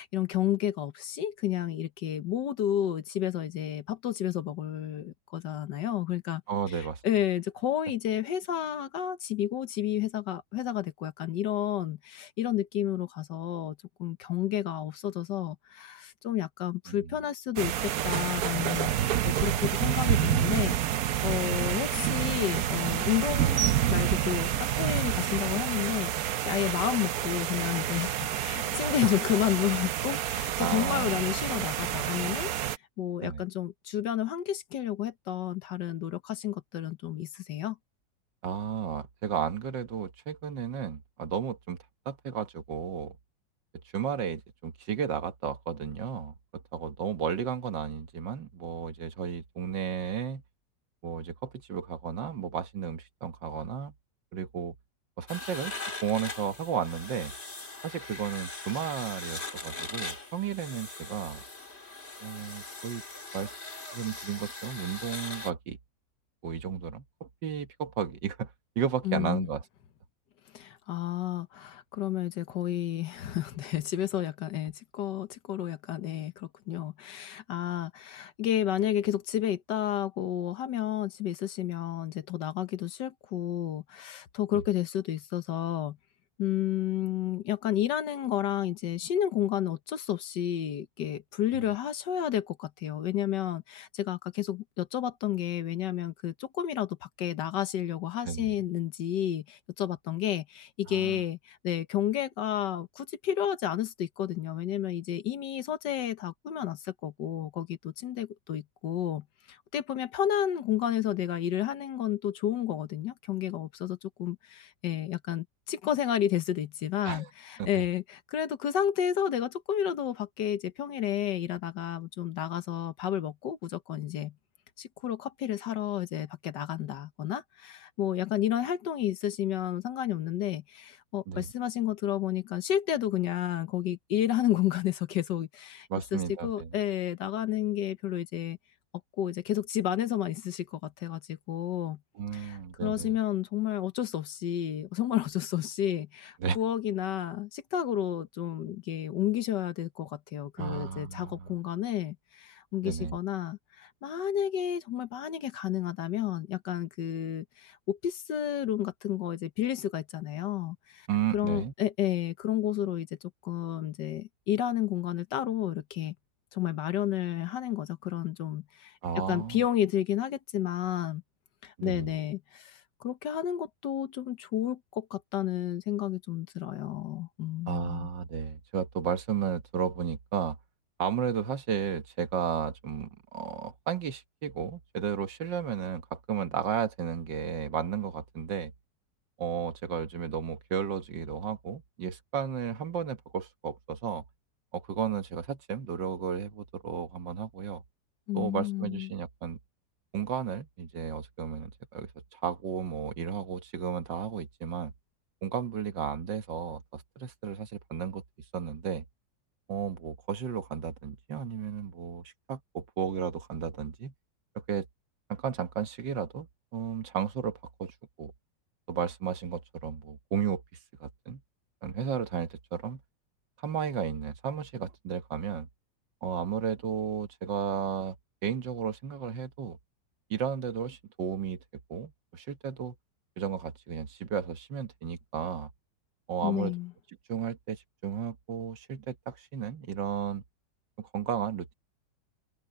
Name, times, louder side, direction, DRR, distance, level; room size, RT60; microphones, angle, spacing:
voice 1, 0.0-6.4 7.0-20.7 21.2-32.5 33.0-37.8 69.0-69.5 70.5-86.0 86.4-124.3 124.8-138.6 139.2-142.0 142.3-161.1 161.3-163.1 163.4-166.1 166.5-168.9 169.3-171.2 171.6-178.1 198.3-199.1 236.4-236.9, left 11 dB, 75° left, 1.6 m, -31 dB
voice 2, 6.5-7.0 16.9-17.0 21.5-21.8 28.8-28.9 30.6-31.2 33.2-33.4 38.4-41.8 42.1-43.2 43.9-50.4 51.0-53.9 54.3-54.8 55.2-55.7 56.0-57.3 57.8-61.4 62.2-63.0 63.3-63.5 63.9-65.8 66.4-68.5 68.8-69.6 98.2-98.5 100.9-101.2 117.0-117.3 117.6-117.7 131.3-131.5 135.9-136.7 142.2-143.2 146.4-146.6 150.6-151.6 152.8-153.2 161.1-161.7 169.0-169.6 171.8-172.1 177.7-180.6 181.0-188.7 189.4-194.2 194.7-197.8 198.3-199.6 200.1-204.9 205.4-208.2 208.5-209.0 209.7-214.1 214.6-214.9 215.3-216.5 216.7-218.3 218.9-220.6 221.0-221.4 221.8-223.0 223.6-225.7 226.2-228.2 228.4-229.8 230.3-231.6 231.9-232.9 233.4-235.7 236.3-236.7 237.3-240.4 241.0-241.7, right 8 dB, 85° right, 2.0 m, -33 dB
sound 1, 17.6-32.8, right 11 dB, 65° right, 1.0 m, -28 dB
sound 2, 55.3-65.5, left 2 dB, 35° left, 3.4 m, -41 dB
open air
omnidirectional pair, 1.9 m